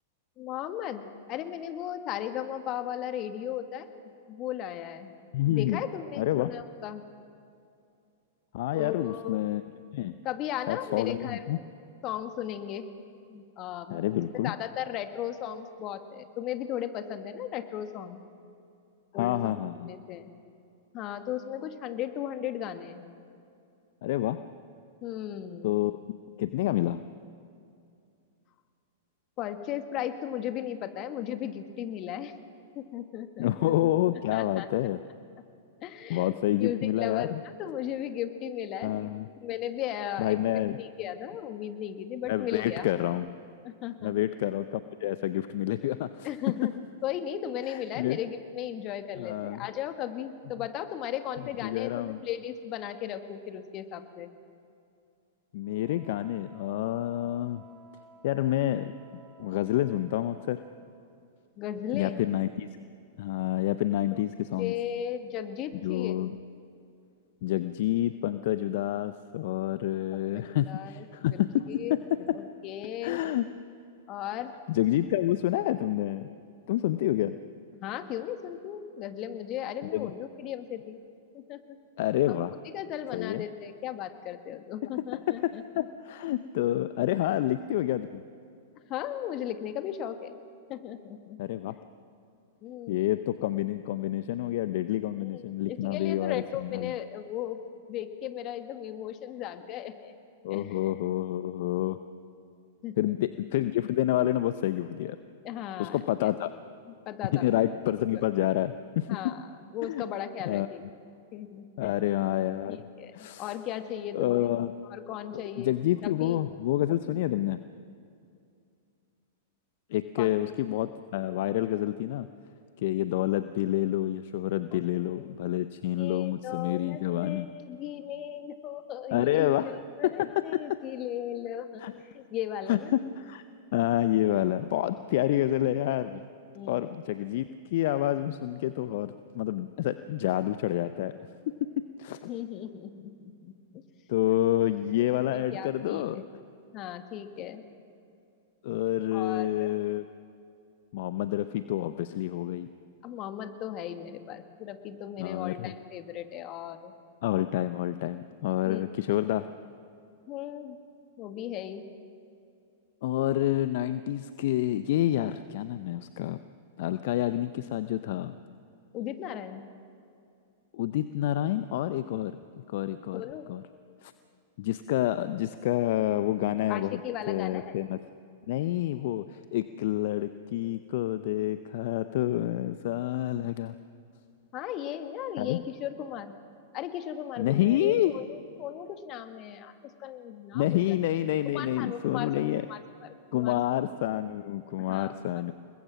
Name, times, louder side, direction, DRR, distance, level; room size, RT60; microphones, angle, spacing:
voice 1, 0.4-3.9 4.3-5.1 5.5-7.0 8.7-9.4 10.2-11.4 12.0-12.9 13.3-18.2 19.1-19.5 19.9-20.3 20.9-23.1 25.0-25.8 29.4-32.3 32.8-33.7 34.3-34.7 35.8-36.3 36.6-38.9 39.4-40.4 40.8-42.9 43.6-44.1 46.2-46.7 47.0-54.3 61.6-62.2 64.6-66.2 70.1-71.1 71.3-72.0 72.3-73.2 74.1-74.5 77.8-81.0 81.3-81.8 82.3-82.4 82.7-85.6 88.9-90.3 90.7-91.4 91.7-91.8 92.6-93.0 95.2-97.6 97.9-100.1 100.5-100.7 102.8-103.2 105.4-106.3 107.1-107.6 109.1-109.5 109.7-110.8 111.3-111.9 112.7-114.5 114.9-115.8 116.0-116.4 120.2-120.5 124.7-124.8 126.0-131.8 132.1-132.9 136.5-136.9 142.3-143.8 145.3-146.2 146.7-147.6 149.1-149.7 153.0-156.9 158.6-158.8 160.3-160.8 161.2-161.8 168.9-169.7 173.1-173.5 176.7-177.8 184.5-186.3 186.7-190.9 191.5-192.3 192.7-193.6 194.9-195.1, left 11 dB, 40° left, 8 dB, 1.7 m, -36 dB
voice 2, 5.3-5.8 6.2-6.5 8.5-9.6 9.9-10.1 10.7-11.6 13.9-14.5 19.2-19.9 24.0-24.4 25.6-26.0 26.4-27.0 33.4-35.0 36.1-37.4 38.8-39.3 40.2-40.8 42.3-43.3 44.0-46.3 47.7-48.2 49.2-49.7 51.6-52.2 55.5-57.6 58.2-58.9 59.4-60.6 61.9-62.7 63.2-64.7 65.8-66.4 67.4-71.8 73.0-73.5 74.7-76.3 76.7-77.4 79.9-80.1 82.0-82.5 83.1-83.4 85.1-85.2 85.8-88.2 91.4-91.7 92.9-96.9 100.4-102.0 103.0-105.2 105.8-106.5 107.2-109.3 109.8-110.0 110.4-110.7 111.8-112.8 113.1-113.5 114.1-114.7 115.6-117.6 119.9-122.3 122.8-127.5 129.1-129.7 130.0-130.6 131.8-131.9 132.7-133.4 133.7-136.2 136.7-141.2 142.0-142.3 144.1-146.2 148.6-150.0 150.9-152.7 155.2-155.7 157.2-159.5 163.0-166.4 166.8-168.3 170.7-172.4 172.7-173.2 173.5-173.6 174.0-174.1 174.6-177.0 177.3-178.0 178.5-183.8 185.4-185.6 187.4-188.1 190.5-192.6 193.3-195.5, left 14 dB, 55° left, 12 dB, 0.6 m, -28 dB
Wind instrument woodwind instrument, 55.6-60.8, right 3 dB, 45° right, 7.4 m, -56 dB
29.0 x 21.5 x 6.1 m, 2.5 s
figure-of-eight pair, 100°, 0 cm